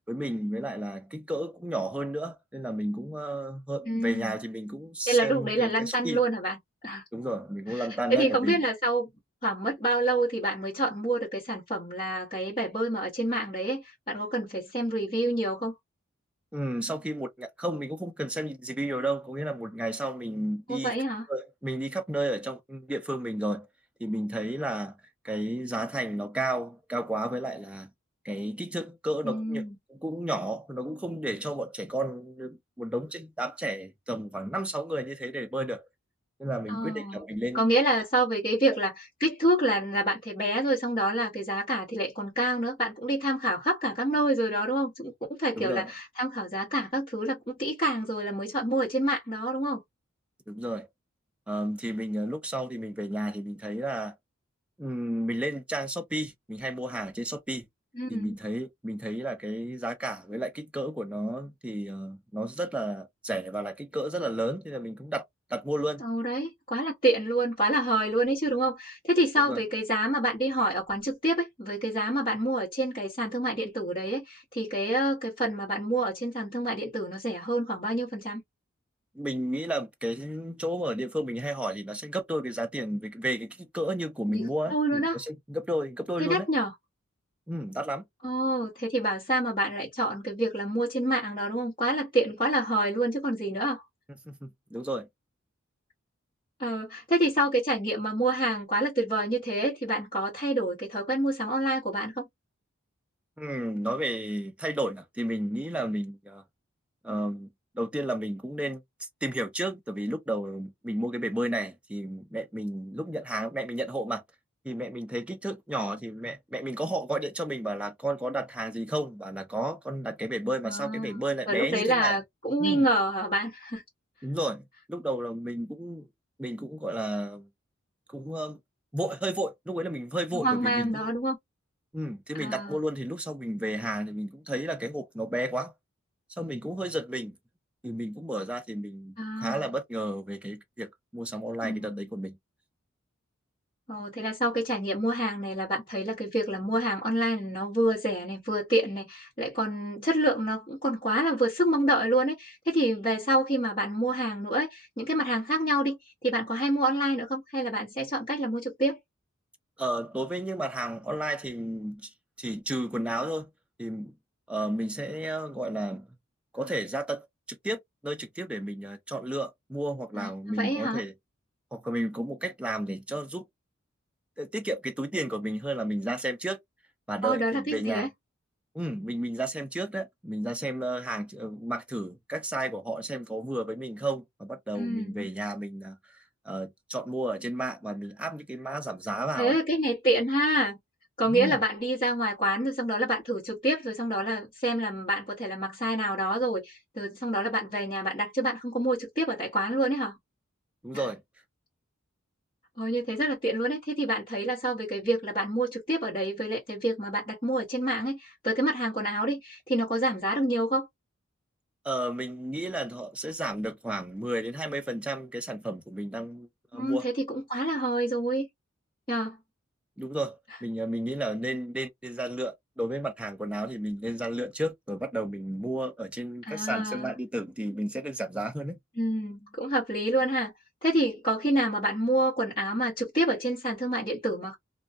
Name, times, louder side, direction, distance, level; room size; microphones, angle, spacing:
voice 1, 0.1-6.2 7.1-8.6 16.5-20.9 21.3-23.7 24.0-25.0 25.2-27.9 28.2-29.6 29.9-35.8 36.4-37.7 45.6-45.9 50.5-50.9 51.5-54.2 54.8-57.7 58.1-65.2 65.5-66.0 69.5-69.6 79.1-86.5 87.5-88.0 94.3-95.1 103.4-106.4 107.0-107.5 107.7-114.2 114.6-122.2 122.6-122.9 124.2-126.1 126.4-127.5 128.1-128.6 128.9-131.1 131.9-135.7 136.3-137.4 137.8-142.4 159.8-162.1 162.4-163.5 163.8-164.1 164.5-166.1 166.5-171.1 171.7-173.5 174.4-176.6 177.1-178.1 178.7-189.6 191.3-191.6 200.8-201.2 211.8-217.1 220.0-228.8, right 1 dB, 5° right, 0.4 m, -32 dB
voice 2, 3.9-4.4 5.1-6.6 6.8-7.0 7.7-9.1 9.4-15.7 20.7-21.3 29.2-29.7 36.7-37.2 37.5-49.8 57.9-58.3 66.0-78.4 84.3-85.2 86.2-86.7 88.2-93.8 96.6-102.3 115.7-116.0 120.6-123.8 130.3-131.4 132.4-132.8 139.2-139.7 141.6-142.1 143.9-156.0 156.2-159.0 170.1-170.3 170.6-171.0 177.2-178.1 184.8-185.3 189.4-190.8 191.2-200.2 200.9-201.1 202.8-210.9 216.7-218.5 219.1-219.4 226.4-227.1 229.0-230.5 230.8-234.6, right 1 dB, 25° left, 0.9 m, -27 dB
2.5 x 2.2 x 2.2 m
head